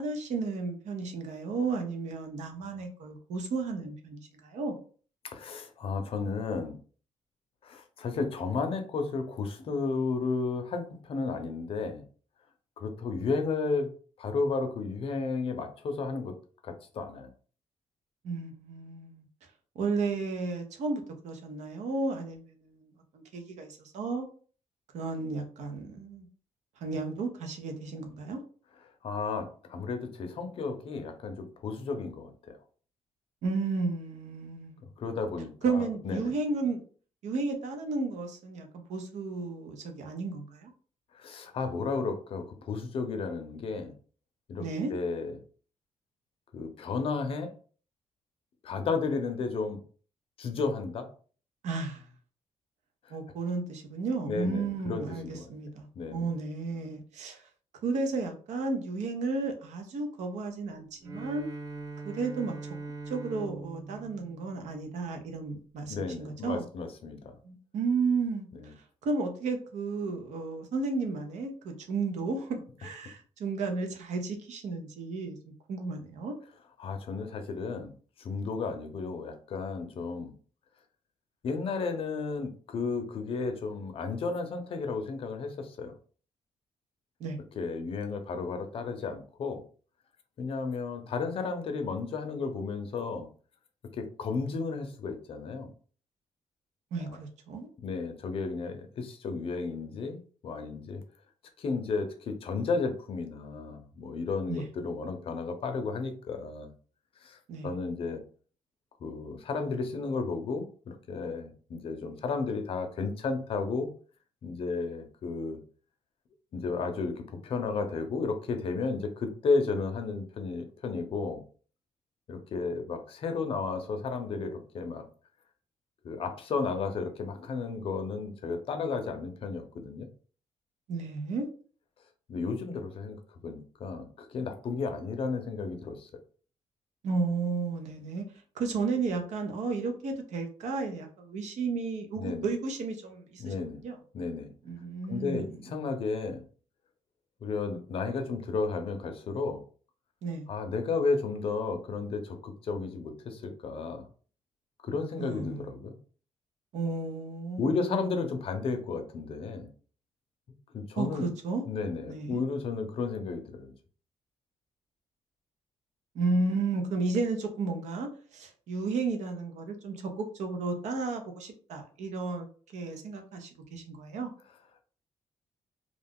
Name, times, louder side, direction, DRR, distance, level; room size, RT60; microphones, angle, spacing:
voice 1, 0.0-4.8 18.2-19.3 19.8-24.3 24.9-26.3 26.8-28.4 33.4-34.9 35.6-36.8 37.2-40.7 44.6-44.9 51.6-52.0 53.1-57.4 57.8-61.5 62.0-62.5 63.1-66.6 67.4-68.7 69.0-76.3 87.2-87.4 96.9-97.7 104.5-104.7 107.5-107.7 130.9-131.5 137.0-138.3 138.5-143.5 143.8-144.0 144.6-145.6 150.2-150.5 155.2-155.7 156.7-158.0 161.0-161.6 162.1-162.4 166.1-172.5 172.7-174.3, right 3 dB, 75° right, 4 dB, 0.7 m, -33 dB
voice 2, 5.3-6.8 7.6-12.0 12.8-13.9 14.2-16.4 16.6-17.3 29.0-32.6 35.0-36.3 41.1-43.9 44.5-45.4 46.5-47.5 48.6-49.8 50.4-51.1 53.1-53.2 54.3-55.5 56.0-56.3 65.3-65.4 65.9-67.4 68.5-68.7 76.8-77.9 78.2-80.3 81.4-86.0 87.6-89.6 90.4-93.3 93.9-95.7 97.0-97.2 97.8-101.0 101.6-106.7 107.2-108.2 109.0-113.9 114.4-115.6 116.5-121.4 122.3-125.0 126.0-130.1 132.3-136.1 142.2-142.4 143.4-143.8 144.1-144.5 145.1-146.4 147.4-149.6 150.5-154.1 154.8-155.9 157.6-159.7 160.7-161.3 161.7-163.7, left 4 dB, 50° left, 6 dB, 0.5 m, -33 dB
Bowed string instrument, 61.0-65.3, right 3 dB, 30° right, 0.4 m, -42 dB
2.4 x 2.3 x 3.5 m, 0.42 s
cardioid pair, 140°, 12 cm